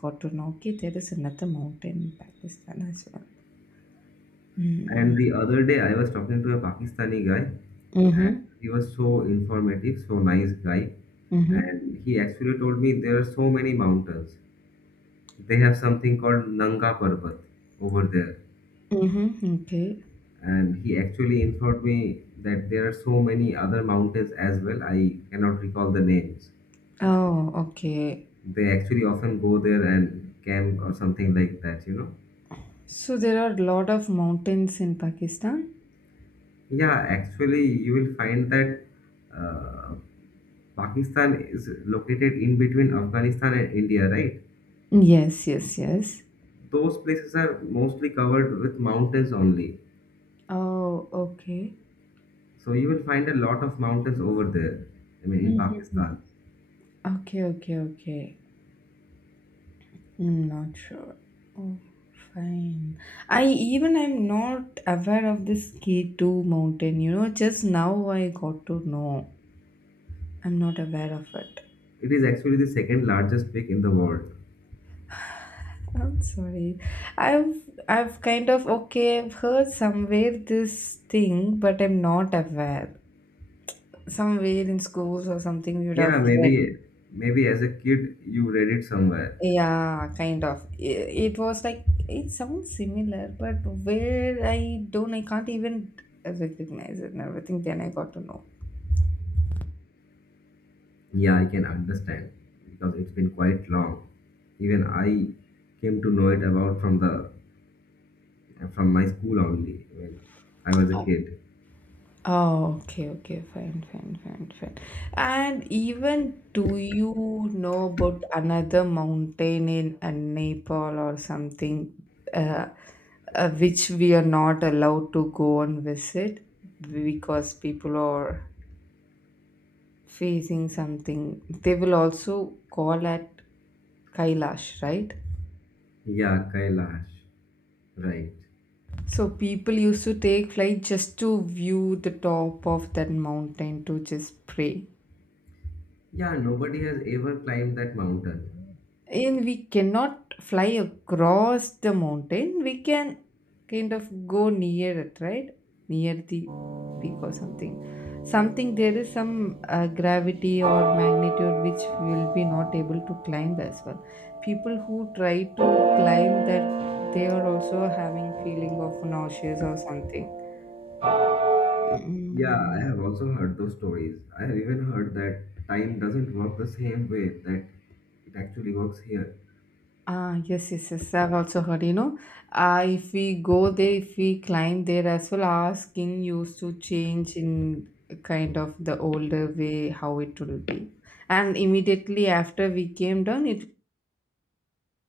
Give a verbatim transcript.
got to know, okay, there is another mountain in Pakistan as well. And the other day, I was talking to a Pakistani guy, and Mm-hmm. he was so informative, so nice guy. Mm-hmm. And he actually told me there are so many mountains. They have something called Nanga Parbat over there. Mm-hmm. Okay. And he actually informed me that there are so many other mountains as well. I cannot recall the names. Oh, okay. They actually often go there and camp or something like that, you know. So there are a lot of mountains in Pakistan. Yeah, actually, you will find that uh, Pakistan is located in between Afghanistan and India, right? Yes, yes, yes. Those places are mostly covered with mountains only. Oh, okay. So you will find a lot of mountains over there. I mean, in Mm-hmm. Pakistan. Okay, okay, okay. I'm not sure. Oh, fine. I even I'm not aware of this K two mountain. You know, just now I got to know. I'm not aware of it. It is actually the second largest peak in the world. I'm sorry. I've I've kind of okay. I've heard somewhere this thing, but I'm not aware. Somewhere in schools or something, we would have Yeah, read. maybe maybe as a kid you read it somewhere. Yeah, kind of. It, it was like it sounds similar, but where I don't, I can't even recognize it and everything. Then I got to know. Yeah, I can understand because it's been quite long. Even I came to know it about from the from my school only when I was a kid. Oh, okay, okay, fine, fine, fine, fine. And even do you know about another mountain in uh, Nepal or something, uh, uh, which we are not allowed to go and visit because people are facing something? They will also call it Kailash, right? Yeah, Kailash. Right. So people used to take flight just to view the top of that mountain to just pray. Yeah, nobody has ever climbed that mountain. And we cannot fly across the mountain. We can kind of go near it, right? Near the peak or something. Something there is some uh, gravity or magnitude which will be not able to climb as well. People who try to climb that, they are also having feeling of nauseous or something. Yeah, I Mm, have also heard those stories. I have even heard that time doesn't work the same way that it actually works here. Ah, yes, yes, yes. I've also heard, you know, uh, if we go there, if we climb there as well, our skin used to change in kind of the older way, how it will be. And immediately after we came down, it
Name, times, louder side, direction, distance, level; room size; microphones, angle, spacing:
voice 1, 0.0-2.1 2.4-2.9 4.6-5.1 7.9-8.4 11.3-11.6 18.9-19.9 27.0-28.2 32.5-35.7 44.9-46.2 50.5-51.7 55.4-56.0 57.0-58.3 60.2-61.1 61.6-61.8 62.3-69.2 70.4-71.5 75.1-77.6 77.9-82.9 84.1-86.5 89.4-95.9 96.2-98.4 98.9-99.1 99.3-99.6 110.9-111.0 112.2-121.9 122.3-122.9 123.3-126.3 126.8-128.4 130.1-133.3 134.1-135.1 138.9-144.8 149.1-150.2 150.4-153.1 153.7-155.4 155.9-156.5 157.0-157.7 158.3-166.6 167.0-170.3 171.9-172.9 180.1-187.8 188.2-190.9 191.3-193.6, equal, 10° left, 0.8 m, -25 dB
voice 2, 4.9-7.6 8.2-8.3 8.6-10.9 11.5-14.3 15.5-17.4 17.8-18.3 20.4-26.3 28.5-32.1 36.7-38.8 39.3-40.0 40.8-44.3 46.7-49.8 52.7-54.8 55.2-56.2 72.0-74.3 86.0-86.8 87.1-89.3 101.1-102.3 102.8-104.0 104.6-105.3 105.8-107.3 108.6-110.1 110.7-111.3 118.0-118.1 136.1-137.0 138.0-138.3 146.1-148.7 172.3-175.4 175.7-177.6 178.3-179.3, left 3 dB, 45° left, 0.5 m, -24 dB
sound 1, 156.5-163.8 164.2-165.2 165.6-172.0, right 3 dB, 30° right, 0.3 m, -27 dB
11.0 x 4.3 x 5.2 m
head